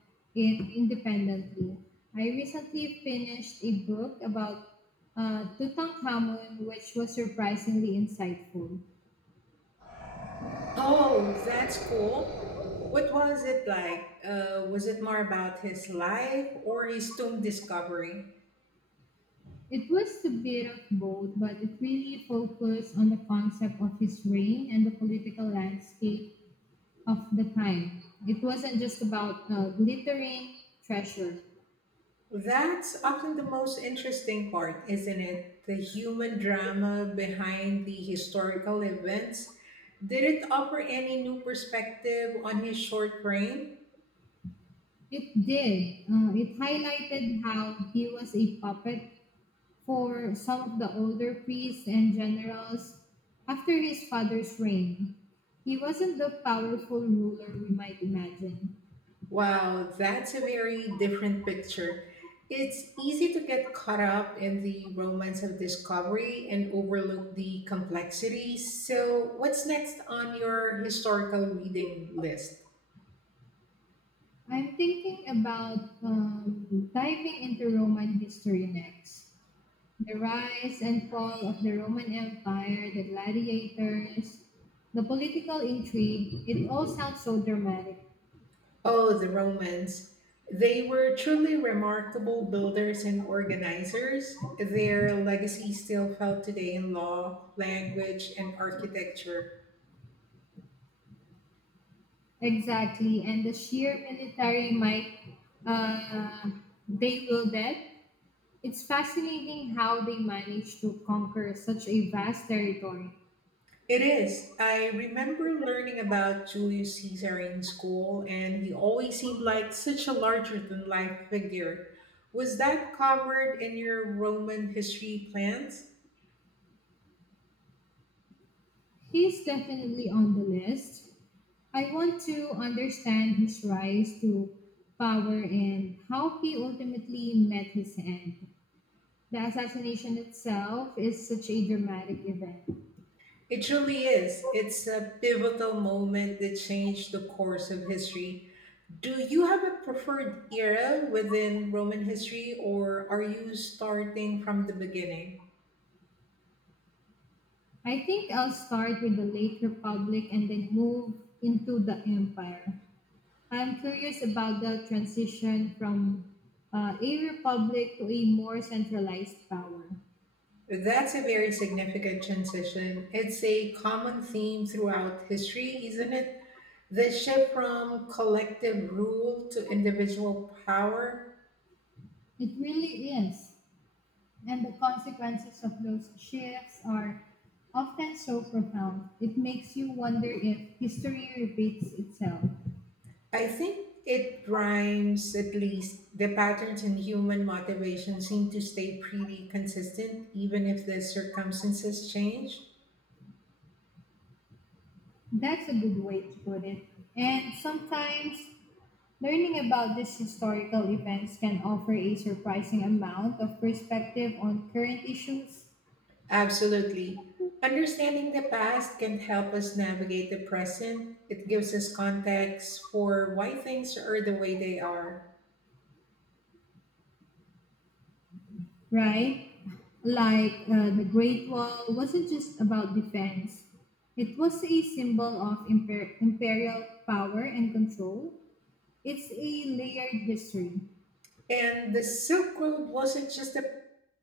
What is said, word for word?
it independently. I recently finished a book about uh, Tutankhamun, which was surprisingly insightful. Oh, that's cool. What was it like? Uh, was it more about his life or his tomb discovery? It was a bit of both, but it really focused on the concept of his reign and the political landscape of the time. It wasn't just about uh, glittering treasure. That's often the most interesting part, isn't it? The human drama behind the historical events. Did it offer any new perspective on his short reign? It did. Uh, it highlighted how he was a puppet for some of the older priests and generals after his father's reign. He wasn't the powerful ruler we might imagine. Wow, that's a very different picture. It's easy to get caught up in the romance of discovery and overlook the complexities. So, what's next on your historical reading list? I'm thinking about um, diving into Roman history next. The rise and fall of the Roman Empire, the gladiators, the political intrigue, it all sounds so dramatic. Oh, the Romans. They were truly remarkable builders and organizers. Their legacy still felt today in law, language, and architecture. Exactly, and the sheer military might uh, they will that. It's fascinating how they managed to conquer such a vast territory. It is. I remember learning about Julius Caesar in school, and he always seemed like such a larger than life figure. Was that covered in your Roman history plans? He's definitely on the list. I want to understand his rise to power and how he ultimately met his end. The assassination itself is such a dramatic event. It truly is. It's a pivotal moment that changed the course of history. Do you have a preferred era within Roman history, or are you starting from the beginning? I think I'll start with the late Republic and then move into the Empire. I'm curious about the transition from uh, a republic to a more centralized power. That's a very significant transition. It's a common theme throughout history, isn't it? The shift from collective rule to individual power. It really is. And the consequences of those shifts are often so profound. It makes you wonder if history repeats itself. I think it rhymes at least. The patterns in human motivation seem to stay pretty consistent, even if the circumstances change. That's a good way to put it. And sometimes learning about these historical events can offer a surprising amount of perspective on current issues. Absolutely. Understanding the past can help us navigate the present. It gives us context for why things are the way they are. Right? Like uh, the Great Wall wasn't just about defense, it was a symbol of imper- imperial power and control. It's a layered history. And the Silk Road wasn't just a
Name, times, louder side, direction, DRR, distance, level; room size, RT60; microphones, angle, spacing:
voice 1, 0.3-1.8 2.1-4.6 5.2-8.8 16.7-16.8 19.7-26.2 27.1-30.5 30.9-31.4 34.0-34.1 35.9-36.0 45.1-49.0 49.9-52.9 53.5-55.1 55.7-58.7 60.9-61.0 74.5-79.2 80.1-84.4 84.9-87.9 94.4-95.1 98.4-98.9 102.4-105.3 105.6-106.5 106.9-107.8 108.6-113.1 119.3-119.4 129.1-131.0 131.7-134.5 135.0-138.3 139.3-142.6 144.4-144.5 153.1-153.2 157.8-161.1 161.4-162.7 163.5-166.2 166.7-169.9 176.0-176.1 182.4-183.3 184.4-187.2 187.7-192.5 205.3-206.8 207.2-208.5 209.2-215.6 217.4-217.5 228.5-233.6 234.2-238.3 239.0-240.8, left 1 dB, 10° left, 2 dB, 0.4 m, -30 dB
sound 1, 9.8-13.7, equal, 75° right, 3.0 m, -38 dB
voice 2, 10.8-12.3 12.9-18.2 19.4-19.6 32.3-35.4 35.7-43.6 59.3-62.2 62.5-72.5 88.8-90.0 90.5-99.4 113.9-121.8 122.3-125.7 143.5-155.3 170.7-176.3 176.9-181.2 193.3-193.8 194.1-202.6 216.3-217.2 217.6-225.2 241.5-243.6, right 1 dB, 30° right, 1 dB, 1.4 m, -30 dB
11.5 x 7.0 x 3.9 m, 0.74 s
head